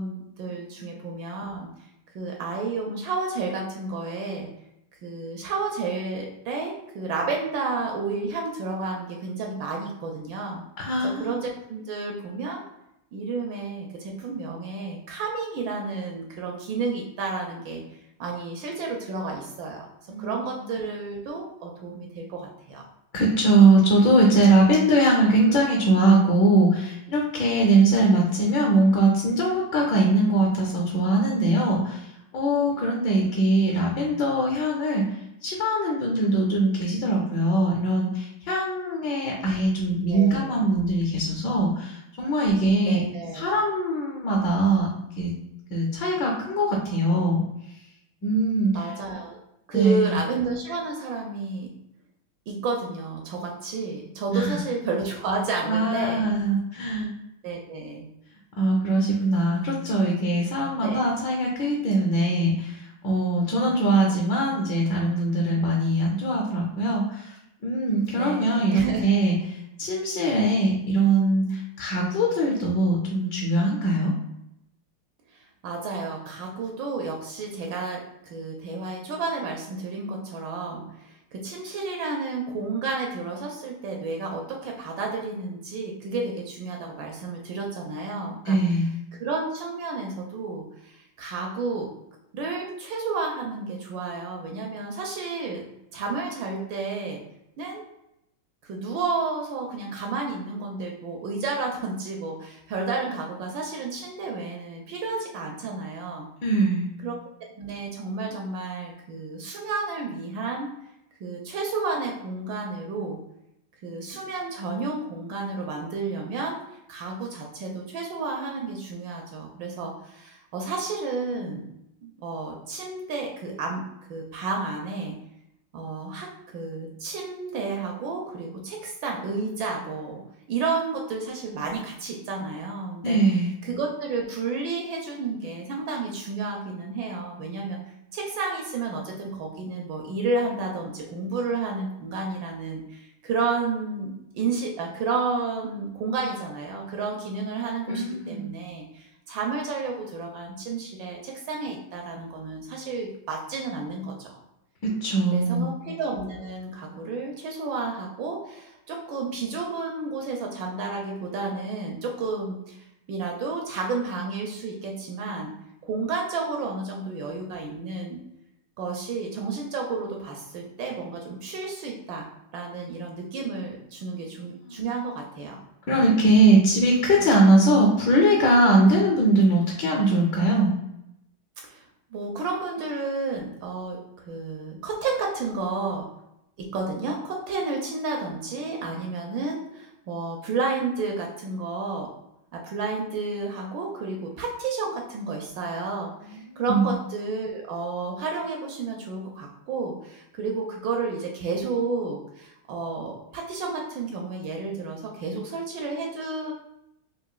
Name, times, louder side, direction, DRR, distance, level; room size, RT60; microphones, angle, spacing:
voice 1, 0.0-1.9 2.1-4.5 5.0-10.6 11.0-12.6 13.1-17.8 18.2-19.9 20.2-22.8 40.1-40.6 42.8-43.4 48.7-49.4 49.7-51.7 52.5-56.3 57.4-58.1 60.8-61.0 68.1-69.1 75.3-88.6 89.2-91.9 92.3-95.7 95.9-97.2 97.6-97.8 98.6-106.3 107.0-107.2 107.6-110.7 111.2-113.2 113.8-121.6 122.0-123.8 124.1-125.2 125.7-137.8 138.1-154.4 155.3-165.5 165.8-168.2 168.8-172.3 172.5-175.6 175.9-176.2 181.6-186.1 186.6-192.1 192.5-206.5, right 4 dB, 75° right, 1 dB, 1.2 m, -31 dB
voice 2, 10.8-11.4 20.1-20.3 23.1-32.1 32.3-35.1 35.4-43.0 43.3-44.9 45.2-45.3 45.7-47.4 48.2-48.8 49.7-50.2 54.3-54.6 55.7-57.2 58.6-67.3 67.6-74.1 88.5-88.9 106.4-107.0 133.0-133.6 147.9-148.5 154.8-155.8 174.6-174.9 175.9-180.7 196.5-196.9, right 2 dB, 70° left, -1 dB, 1.2 m, -21 dB
4.8 x 2.5 x 2.2 m, 0.83 s
omnidirectional pair, 2.3 m